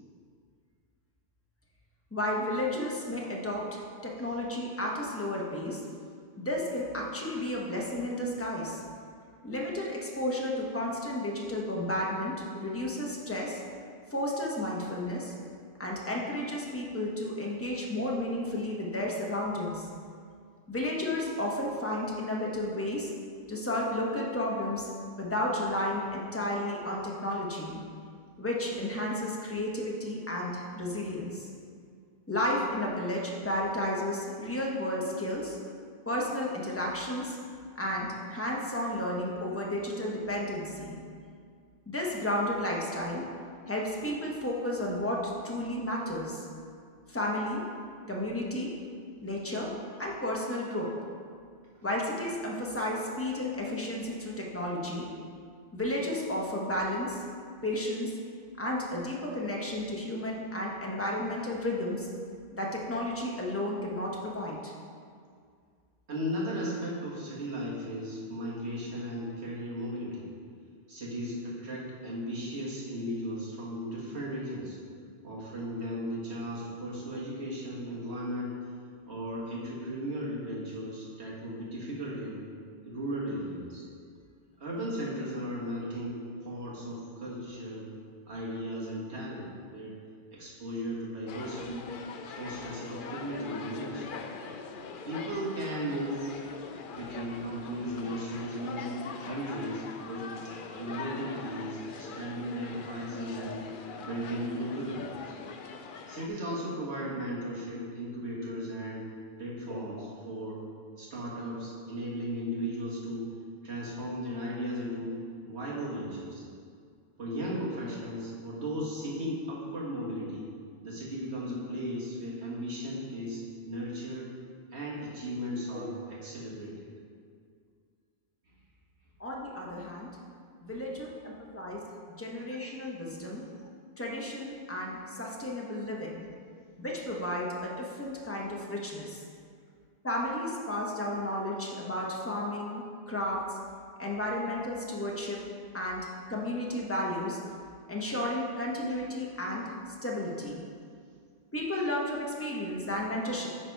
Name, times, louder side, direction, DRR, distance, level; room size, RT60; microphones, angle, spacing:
voice 1, 2.1-5.8 6.4-8.8 9.4-13.6 14.1-15.3 15.8-19.9 20.7-23.1 23.5-24.9 25.2-27.8 28.4-31.5 32.3-35.6 36.0-37.4 37.8-41.0 41.9-43.3 43.7-46.5 47.1-47.6 48.1-48.7 49.2-49.7 50.0-51.0 51.8-55.1 55.7-57.2 57.6-58.2 58.6-62.1 62.5-64.7 109.7-109.8 125.7-125.8 129.2-130.1 130.6-133.5 134.0-136.3 136.8-139.2 140.0-143.6 144.0-145.4 145.7-147.4 147.9-149.7 150.0-150.6 151.5-153.5, left 1 dB, 15° left, -3 dB, 1.1 m, -32 dB
voice 2, 66.1-70.3 70.9-74.8 75.2-78.5 79.1-82.4 82.8-83.9 84.6-87.9 88.3-89.9 90.3-91.9 92.3-94.2 95.1-96.3 96.9-98.9 99.2-100.3 100.7-103.6 104.0-105.3 106.1-109.0 109.4-110.6 111.0-113.3 113.6-115.2 115.5-116.4 117.2-120.5 120.8-124.3 124.7-126.9, equal, 85° right, -5 dB, 2.0 m, -36 dB
sound 1, 91.3-106.3, left 5 dB, 60° left, 0.7 m, -42 dB
9.9 x 4.2 x 4.7 m, 2.1 s
omnidirectional pair, 1.1 m